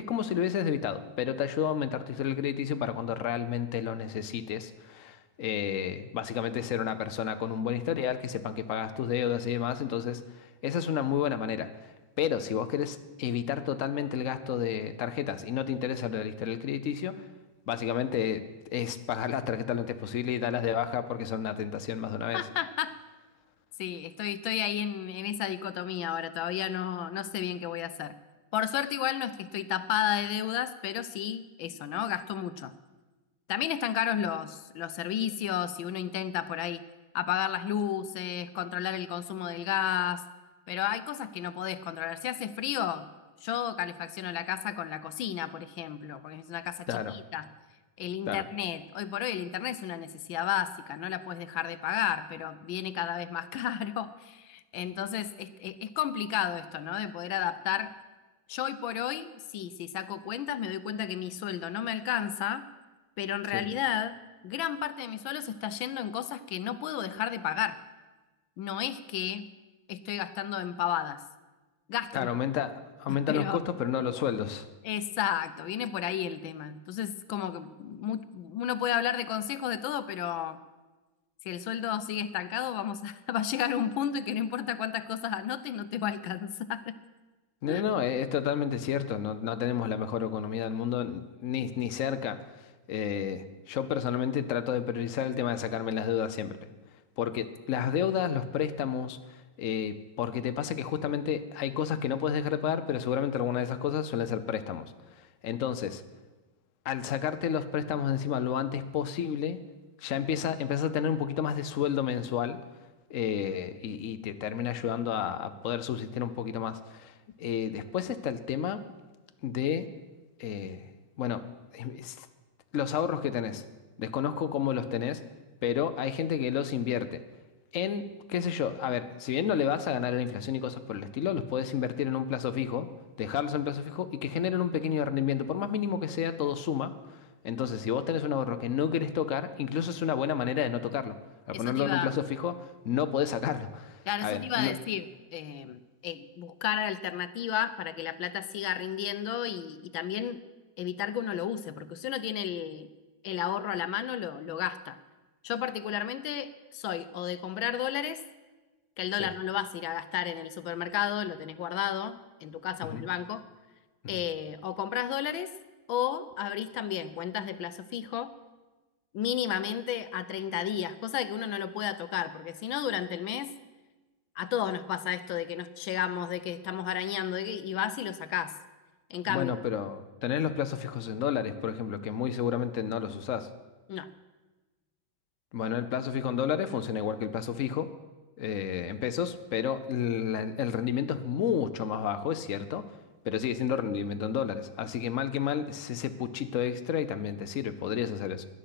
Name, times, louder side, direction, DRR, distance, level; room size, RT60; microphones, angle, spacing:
voice 1, 0.0-17.3 17.7-22.4 46.9-47.2 48.3-48.4 63.5-63.7 72.1-74.7 87.6-92.5 92.9-96.6 97.2-104.9 105.4-106.0 106.8-109.6 110.0-112.6 113.1-118.9 119.4-119.9 120.4-120.9 121.2-121.5 121.7-122.3 122.7-123.6 124.0-125.2 125.6-127.2 127.7-132.9 133.2-141.2 141.5-144.7 159.2-159.3 162.9-163.0 179.3-183.5 185.5-187.9 188.4-192.9 193.2-198.4, left 9 dB, 60° left, 10 dB, 0.8 m, -31 dB
voice 2, 22.3-23.0 23.8-28.1 28.5-32.7 33.5-36.8 37.1-40.2 40.7-43.1 43.4-47.5 48.0-57.9 58.5-62.7 63.2-64.2 64.4-67.8 68.6-69.5 69.9-71.2 71.9-72.3 73.1-73.6 74.8-80.6 81.4-87.0 87.7-87.8 141.5-142.2 144.1-145.1 145.3-150.4 150.8-152.9 153.2-155.0 155.4-158.2 159.0-163.4 164.1-165.5 165.9-168.3 169.1-173.6 174.4-178.5 179.1-179.5 183.9-184.1, left 10 dB, 80° left, 13 dB, 1.4 m, -32 dB
16.5 x 11.5 x 5.8 m, 1.2 s
omnidirectional pair, 2.2 m